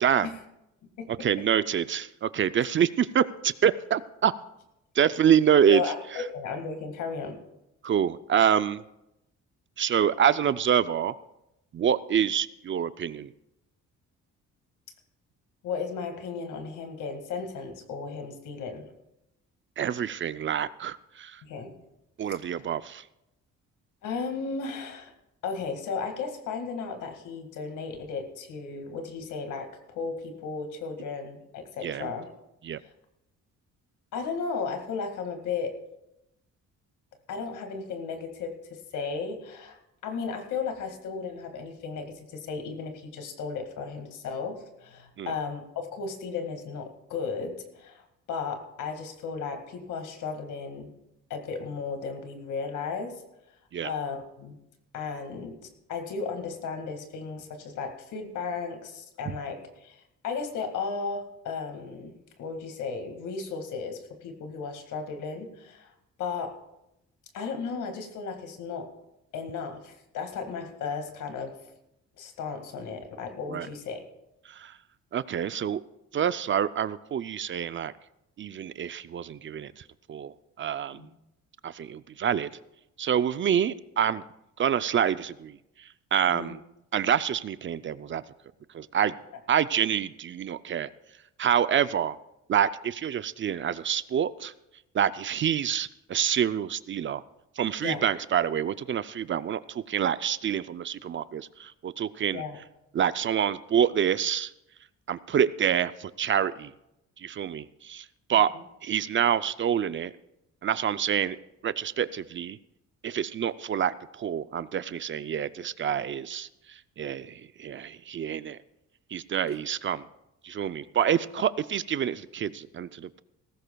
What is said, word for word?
Damn. Okay, noted. Okay, definitely noted. Definitely noted. Yeah, we can carry on. Cool. Um, so as an observer, what is your opinion? What is my opinion on him getting sentenced or him stealing? Everything, like okay. all of the above. Um, okay, so I guess finding out that he donated it to, what did you say, like poor people, children, et cetera. Yeah. Yeah. I don't know. I feel like I'm a bit, I don't have anything negative to say. I mean, I feel like I still wouldn't have anything negative to say, even if he just stole it for himself. Mm. Um, of course, stealing is not good, but I just feel like people are struggling a bit more than we realize. Yeah. Um, and I do understand there's things such as like food banks and like, I guess there are, um, what would you say, resources for people who are struggling, but I don't know, I just feel like it's not enough. That's like my first kind of stance on it. Like, what would right. you say? Okay, so first, I, I recall you saying like, even if he wasn't giving it to the poor, um, I think it would be valid. So with me, I'm gonna slightly disagree. Um, and that's just me playing devil's advocate because I, I genuinely do not care. However, like if you're just stealing as a sport, like if he's a serial stealer from food yeah. banks, by the way, we're talking a food bank. We're not talking like stealing from the supermarkets. We're talking yeah. like someone's bought this and put it there for charity. Do you feel me? But he's now stolen it. And that's what I'm saying, retrospectively, if it's not for like the poor, I'm definitely saying, yeah, this guy is, yeah, yeah, he ain't it. He's dirty, he's scum. Do you feel me? But if if he's giving it to the kids and to the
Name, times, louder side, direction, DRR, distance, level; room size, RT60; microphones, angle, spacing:
voice 1, 1.2-4.3 4.9-5.9 7.8-8.8 9.8-11.1 11.7-13.3 19.8-21.4 22.2-23.0 31.8-32.1 32.6-32.8 45.2-45.3 53.7-53.9 73.5-73.7 74.5-74.8 75.1-75.8 76.1-77.9 78.4-81.0 81.6-82.5 83.0-84.2 84.6-86.6 86.9-88.2 88.7-89.1 89.5-90.9 91.4-92.2 92.5-94.5 94.9-97.2 97.6-102.4 102.9-104.5 105.1-106.7 107.2-108.5 108.8-110.1 110.6-111.4 111.6-112.6 113.0-118.6 119.1-120.1 120.4-123.2, right 9 dB, 40° right, 15 dB, 0.4 m, -27 dB
voice 2, 5.7-7.4 15.6-18.9 21.4-21.7 22.5-22.6 24.0-25.1 25.4-32.3 34.1-35.8 37.3-50.9 51.3-53.2 53.8-54.6 54.9-55.6 55.9-65.9 66.2-66.5 67.3-68.9 69.3-71.5 72.2-74.0 80.9-81.1 86.3-86.5 97.8-98.1 102.3-102.5, left 5 dB, 80° left, 6 dB, 2.0 m, -35 dB
18.0 x 15.0 x 2.3 m, 0.87 s
cardioid pair, 90°, 30 cm